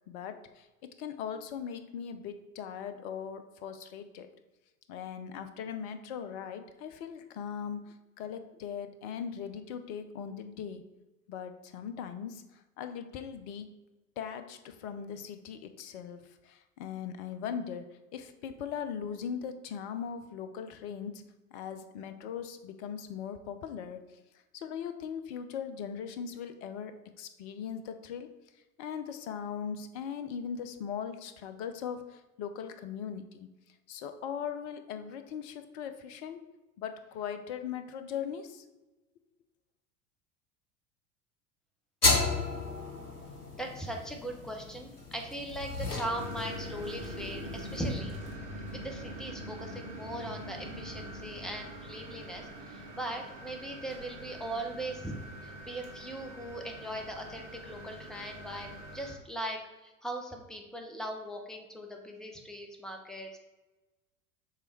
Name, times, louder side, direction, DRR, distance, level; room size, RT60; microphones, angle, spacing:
voice 1, 0.1-4.3 4.9-10.8 11.3-13.7 14.2-17.8 18.1-21.2 21.5-24.0 24.5-28.3 28.8-33.5 33.9-36.4 36.8-38.7, left 7 dB, 50° left, 9 dB, 0.7 m, -39 dB
sound 1, 42.0-47.9, left 3 dB, 85° left, 0.9 m, -33 dB
voice 2, 43.6-48.1 48.7-55.2 55.4-63.4, right 1 dB, ahead, 2 dB, 0.8 m, -39 dB
sound 2, 46.1-59.1, right 1 dB, 40° right, 1.8 m, -44 dB
6.9 x 3.3 x 4.5 m, 1.1 s
figure-of-eight pair, 75°, 44 cm